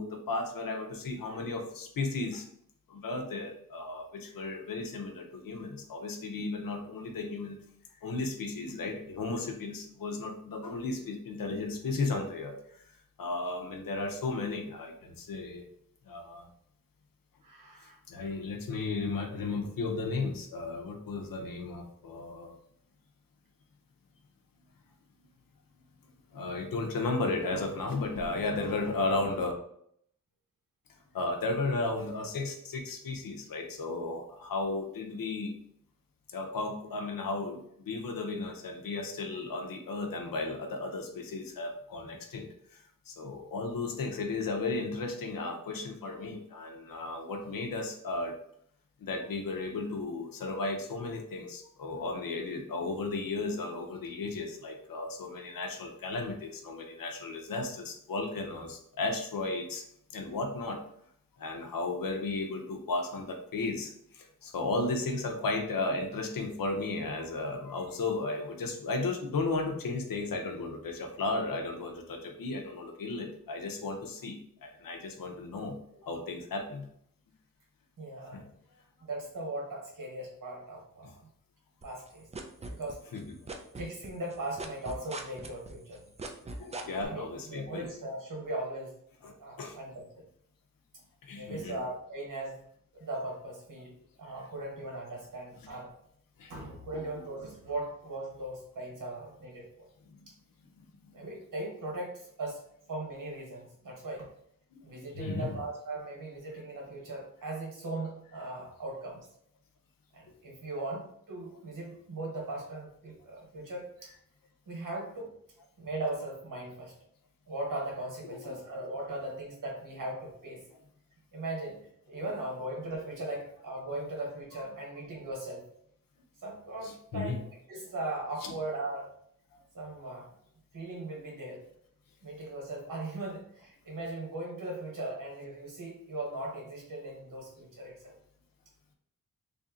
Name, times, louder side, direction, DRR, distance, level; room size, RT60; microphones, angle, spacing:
voice 1, 0.0-2.4 2.9-7.6 8.0-12.5 13.2-15.6 16.1-16.5 18.1-22.6 26.3-29.5 31.1-35.5 36.3-37.6 37.8-42.5 43.1-48.3 49.0-59.8 60.1-60.8 61.4-74.4 74.6-75.8 76.1-76.9 78.3-78.4 83.0-83.4 85.0-85.1 86.6-87.9 89.6-89.8 91.2-91.8 95.6-95.7 96.4-96.6 96.9-97.3 100.1-100.2 104.9-105.6 118.3-118.6 122.4-122.5 124.5-124.6 126.8-127.4 128.4-128.6 130.1-130.2, left 3 dB, 80° left, 4 dB, 0.7 m, -34 dB
voice 2, 17.4-18.3 78.0-78.4 79.0-81.3 81.8-82.3 82.7-83.0 83.7-86.0 87.0-88.9 89.4-90.0 91.3-92.6 92.9-93.9 94.2-95.9 96.5-99.7 101.1-102.6 102.9-104.2 104.8-109.3 110.1-114.1 114.7-115.4 115.8-116.9 117.5-120.6 121.3-121.8 122.1-125.6 126.4-127.4 127.7-129.1 129.7-130.3 130.7-131.6 132.2-138.1, right 2 dB, 70° right, -2 dB, 1.4 m, -38 dB
sound 1, 81.8-83.2 83.5-87.0, right 3 dB, 20° right, 0.4 m, -40 dB
3.2 x 2.6 x 3.7 m, 0.68 s
wide cardioid pair, 150°, 33 cm